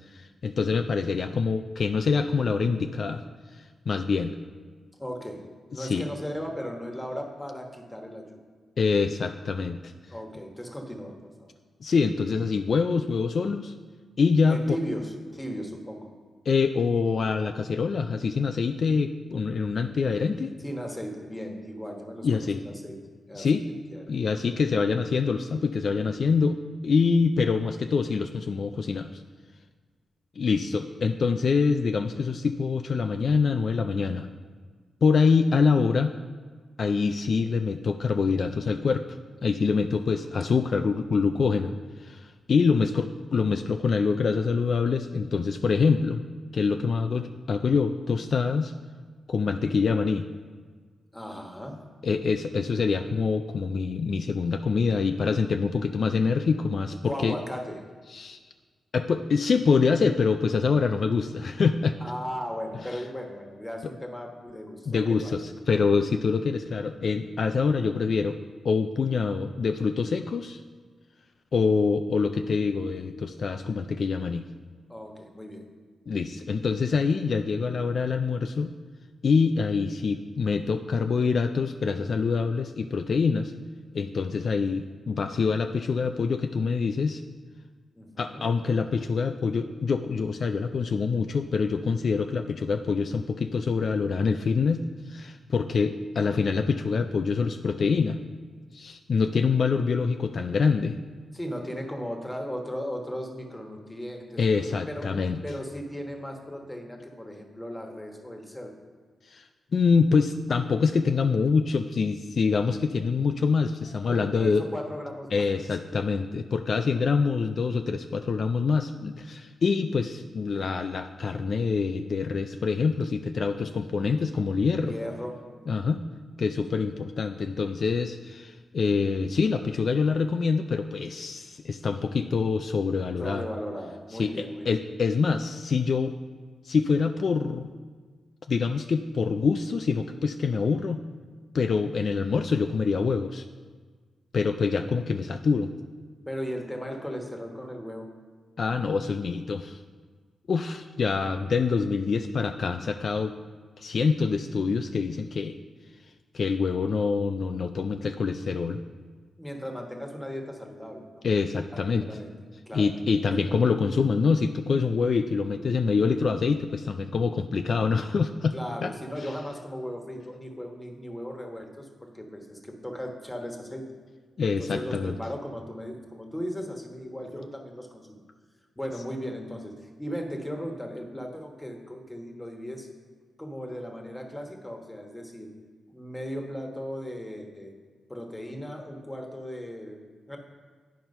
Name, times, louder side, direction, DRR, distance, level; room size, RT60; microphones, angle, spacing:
voice 1, 0.1-3.2 3.5-4.3 5.8-6.1 8.8-9.9 11.8-13.7 14.2-14.8 16.5-20.6 22.2-22.6 23.4-23.6 24.1-29.2 30.4-34.3 35.0-36.1 36.8-42.2 42.5-46.2 46.5-48.7 49.3-50.3 52.0-57.4 58.1-58.4 58.9-62.0 62.9-63.0 64.9-68.4 68.6-70.6 71.5-74.4 76.1-78.7 79.2-83.5 83.9-87.2 88.2-98.2 98.7-101.0 104.4-105.4 109.3-114.6 115.3-124.9 125.7-126.0 126.4-133.4 134.2-134.3 134.7-136.2 136.6-137.7 138.5-141.0 141.5-143.4 144.3-145.7 148.6-149.8 150.5-153.3 153.8-155.6 156.3-158.8 161.2-162.1 162.7-168.6 168.8-168.9 174.4-175.2, left 5 dB, 60° left, 7 dB, 0.3 m, -25 dB
voice 2, 5.0-5.4 5.7-8.4 10.1-11.5 14.5-16.1 20.6-23.0 23.3-23.5 23.9-24.2 40.0-40.1 40.4-40.5 51.1-51.8 57.0-57.8 62.0-65.3 74.9-75.6 87.9-88.4 101.3-105.1 105.4-108.8 113.8-115.8 124.8-125.8 133.2-134.8 146.2-148.1 159.4-161.3 161.7-162.3 162.7-162.9 163.3-163.4 168.5-173.9 174.6-178.2 178.8-182.9 183.4-185.5 185.9-187.7 188.1-190.4, equal, 10° left, 2 dB, 1.3 m, -37 dB
9.3 x 4.4 x 5.4 m, 1.5 s
cardioid pair, 70°, 0 cm